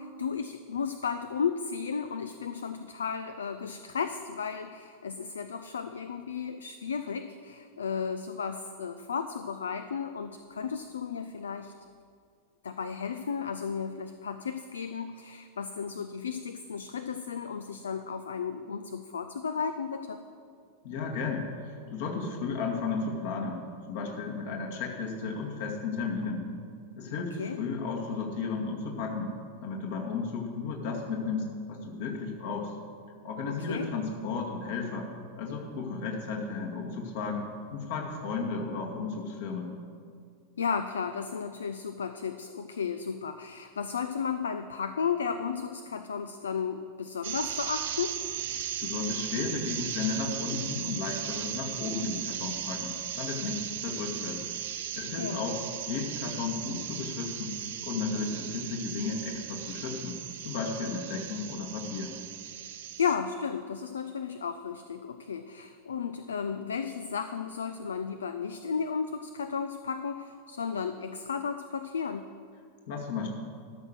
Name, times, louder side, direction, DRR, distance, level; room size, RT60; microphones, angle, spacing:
voice 1, 0.0-11.7 12.6-20.2 27.2-27.6 33.5-33.9 40.6-48.1 55.2-55.4 63.0-72.2, left 6 dB, 70° left, 9 dB, 0.4 m, -34 dB
voice 2, 20.8-23.6 23.9-26.4 27.0-29.3 29.6-32.7 33.2-35.1 35.3-39.7 48.8-54.4 55.0-55.6 55.9-57.5 57.8-60.2 60.4-62.1 72.9-73.3, left 4 dB, 55° left, 0 dB, 2.1 m, -34 dB
sound 1, 47.2-63.2, right 9 dB, 55° right, 0.8 m, -37 dB
13.0 x 6.5 x 6.2 m, 2.2 s
figure-of-eight pair, 90°, 0 cm